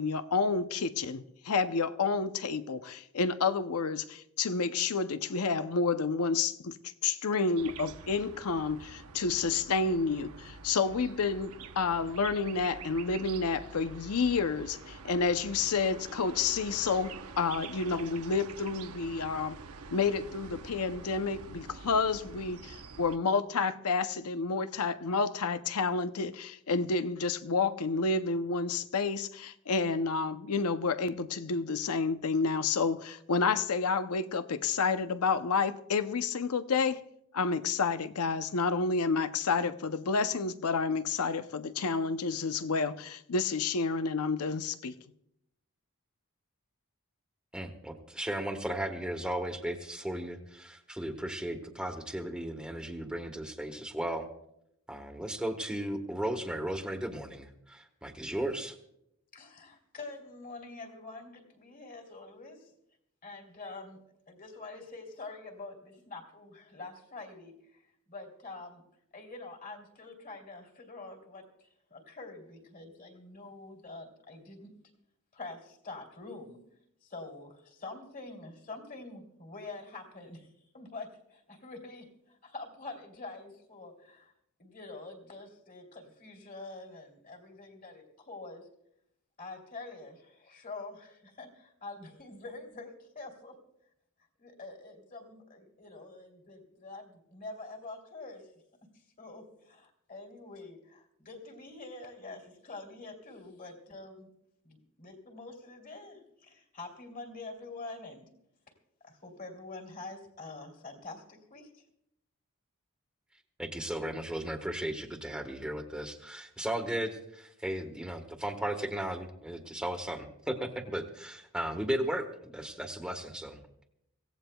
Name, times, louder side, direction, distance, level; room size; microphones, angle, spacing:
voice 1, 0.0-6.8 7.0-19.6 19.9-37.0 37.3-45.0, left 4 dB, 85° left, 0.6 m, -30 dB
sound 1, 7.6-23.2, right 4 dB, 90° right, 0.9 m, -47 dB
voice 2, 47.5-54.3 54.9-58.8 113.6-123.6, right 1 dB, 5° right, 1.3 m, -35 dB
voice 3, 59.3-62.7 63.2-68.8 69.1-74.7 75.3-76.6 77.0-80.5 80.7-84.3 84.6-88.7 89.4-93.6 94.4-98.5 98.9-104.3 104.6-108.3 109.0-111.9, left 3 dB, 40° left, 3.0 m, -46 dB
25.0 x 16.5 x 2.3 m
head